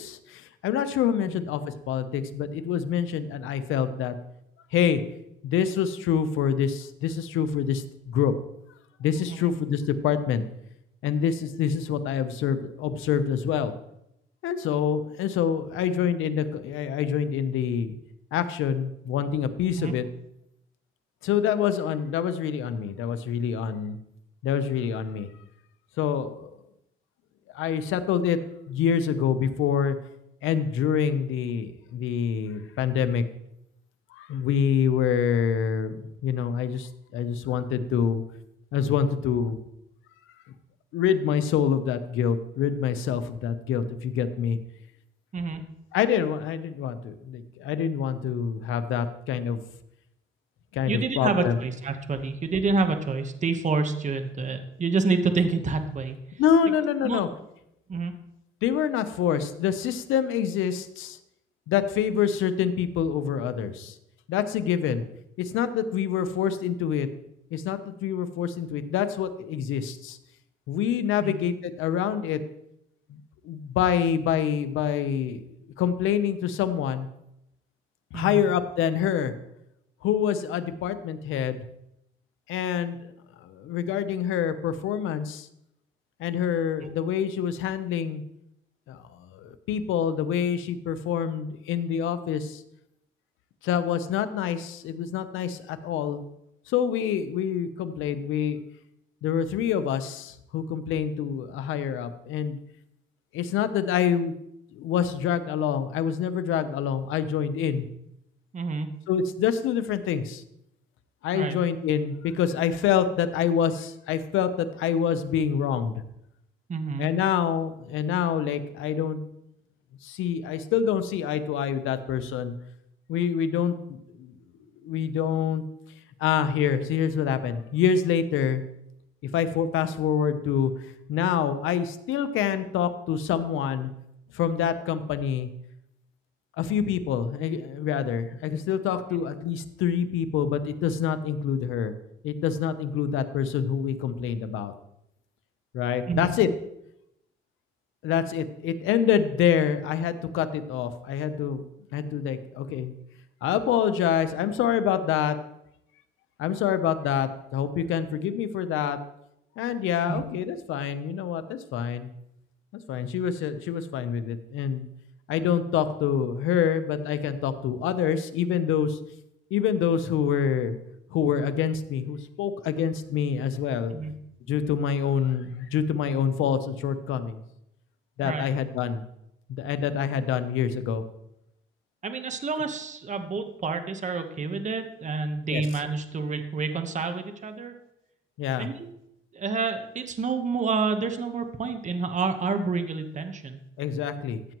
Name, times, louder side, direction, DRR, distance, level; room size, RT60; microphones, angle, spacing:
voice 1, 0.0-4.2 4.7-5.0 5.4-8.3 9.0-10.4 11.0-13.7 14.4-17.9 18.3-20.0 21.2-24.0 24.4-25.3 26.0-26.5 27.5-28.4 28.7-30.0 30.4-33.2 34.1-38.2 38.7-39.6 40.9-44.6 45.9-49.6 50.7-51.6 56.4-57.3 58.6-61.2 61.7-64.0 64.3-65.0 65.4-67.1 67.5-70.2 70.7-72.4 73.1-75.4 75.8-77.1 78.1-79.3 80.0-81.6 82.5-83.0 83.4-85.5 86.2-88.2 88.9-89.0 89.3-92.6 93.6-96.2 96.7-98.6 99.2-102.6 103.3-104.3 104.7-107.8 109.1-110.4 111.2-115.9 117.0-119.3 120.0-122.5 123.1-124.3 124.8-125.6 126.2-128.6 129.3-130.7 131.1-133.9 134.3-135.5 136.6-141.9 142.2-144.7 145.7-146.5 148.0-151.6 151.9-152.9 153.4-155.4 156.4-159.0 159.6-162.1 162.7-164.9 165.3-169.0 169.5-170.8 171.1-173.9 174.5-177.4 178.2-179.0 179.5-181.0 185.5-185.6 188.4-188.7 193.8-194.4, left 8 dB, 90° left, 11 dB, 0.8 m, -26 dB
voice 2, 45.3-45.6 50.9-56.2 57.0-57.2 57.9-58.1 71.2-71.3 78.1-78.4 86.8-86.9 108.5-108.9 111.3-111.6 116.7-117.1 146.1-146.3 160.1-160.3 173.9-174.2 178.2-178.5 182.0-187.7 188.6-188.9 189.3-193.6, right 4 dB, 35° right, 7 dB, 1.2 m, -28 dB
14.5 x 8.8 x 3.1 m, 0.82 s
cardioid pair, 90°, 20 cm